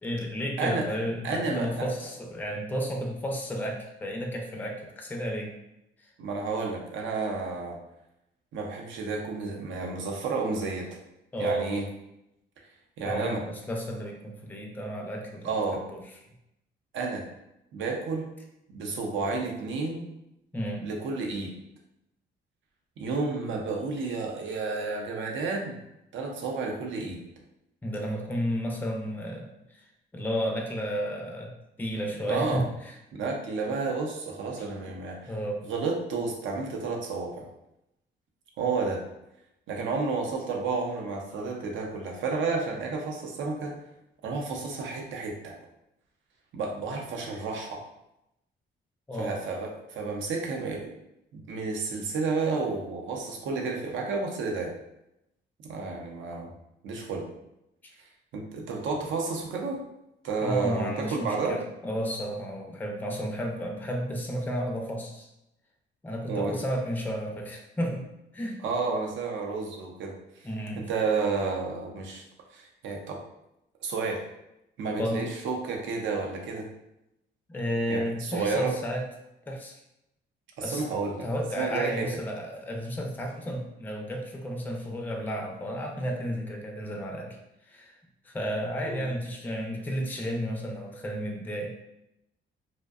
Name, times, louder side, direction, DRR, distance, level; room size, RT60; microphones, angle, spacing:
voice 1, 0.0-5.5 11.3-11.7 13.0-16.0 20.5-20.9 27.8-29.9 30.1-33.0 35.3-35.6 49.1-49.4 60.4-65.3 66.0-68.0 68.3-68.6 70.4-70.9 75.0-75.3 77.5-79.0 79.5-79.8 80.6-80.8 81.2-87.4 87.6-87.9 88.2-91.7, equal, 10° left, 1 dB, 0.4 m, -32 dB
voice 2, 1.2-1.9 6.2-7.8 8.5-11.0 11.4-11.8 13.0-13.4 15.4-15.8 16.9-17.2 17.7-18.3 18.7-20.1 20.8-21.5 23.0-25.8 26.1-27.2 32.3-32.6 33.1-35.3 35.6-37.5 38.6-39.0 39.7-43.7 44.2-45.6 46.5-47.8 49.1-50.9 51.3-54.7 55.6-56.5 56.8-57.2 58.3-59.8 60.2-61.6 66.3-66.5 68.6-70.5 70.9-72.2 72.5-73.2 73.8-74.2 74.8-76.7 77.9-78.7 80.6-81.2 81.6-82.1 88.8-89.0, right 4 dB, 75° right, 0 dB, 0.6 m, -31 dB
2.6 x 2.1 x 2.3 m, 0.86 s
cardioid pair, 90°, 20 cm